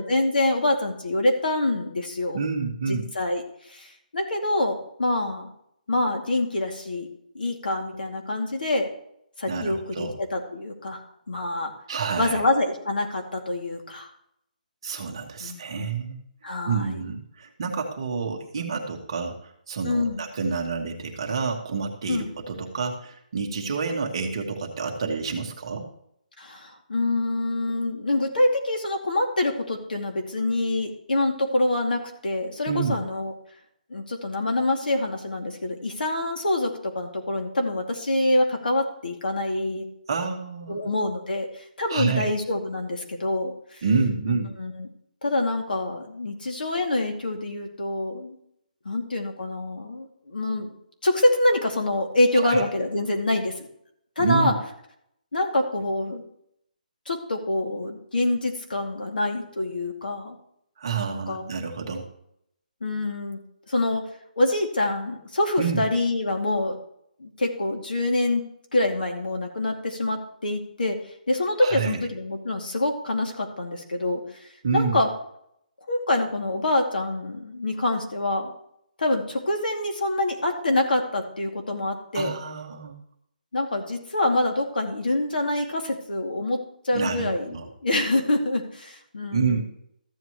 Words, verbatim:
全然おばあちゃんち寄れたんですうよ、んうん。実際。だけど、まあ、まあ、元気だし、いいかみたいな感じで、なる先送りしほど。てたというか、まあ、わざはい。わざ行かなかったというか。そうなんですうん。ね。うんうはい。ん。なんかこう、今とか、その、うん。亡くなられてから困ってうん。いることとか、日常への影響とかってあったりしますか？うーん、で、具体的にその困ってることっていうのは別に今のところはなくて、それこそあうん。の、うん、ちょっと生々しい話なんですけど、遺産相続とかのところに多分私は関わっていかないとあ思うので、多あ、分はい。大丈夫なんですけど、うんううん。ん、ただなんか、日常への影響で言うと、なんていうのかな、うん、直接何かその影響があるわけはい。では全然ないです。ただ、うん。なんかこうちょっとこう、現実感がないというか、なんか、ああ、なるほど。うーん、その、おじいちゃん、祖父2うん。人はもう結構じゅうねんくらい前にもう亡くなってしまっていて、で、その時はその時はい。でもちろんすごく悲しかったんですけど、うん。なんか、今回のこのおばあちゃんに関しては、多分直前にそんなに会ってなかったっていうこともあって、ああ、なんか実はまだどっかにいるんじゃないか説を思っちゃうなるぐらい。ほど。うん。うん。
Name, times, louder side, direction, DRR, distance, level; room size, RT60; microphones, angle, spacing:
voice 1, 0.0-2.4 2.9-3.4 3.7-5.5 5.9-7.1 7.3-8.9 9.4-11.0 11.3-11.7 12.2-14.1 15.4-15.9 16.4-17.0 19.8-20.2 22.1-22.3 26.4-33.3 33.9-39.8 40.7-43.5 44.3-44.9 45.2-48.3 48.8-50.7 51.0-53.7 54.2-54.5 55.3-56.2 57.1-60.4 61.3-61.4 62.8-63.4 63.7-64.1 64.4-66.8 67.2-71.0 71.3-74.2 74.7-75.1 75.9-78.5 79.0-82.3 83.5-87.6 87.8-89.6, left 2 dB, 80° left, 3 dB, 2.4 m, -26 dB
voice 2, 2.3-3.0 9.5-10.1 11.9-12.4 14.8-16.2 16.6-25.9 32.7-33.0 40.1-40.8 41.9-42.3 43.8-44.5 52.4-52.6 54.2-54.5 60.8-62.1 65.6-65.8 71.6-72.0 74.6-75.0 82.1-82.9 86.9-87.7 89.3-89.6, right 5 dB, 30° right, 1 dB, 1.3 m, -28 dB
14.0 x 7.9 x 3.1 m, 0.73 s
hypercardioid pair, 180°, 5 cm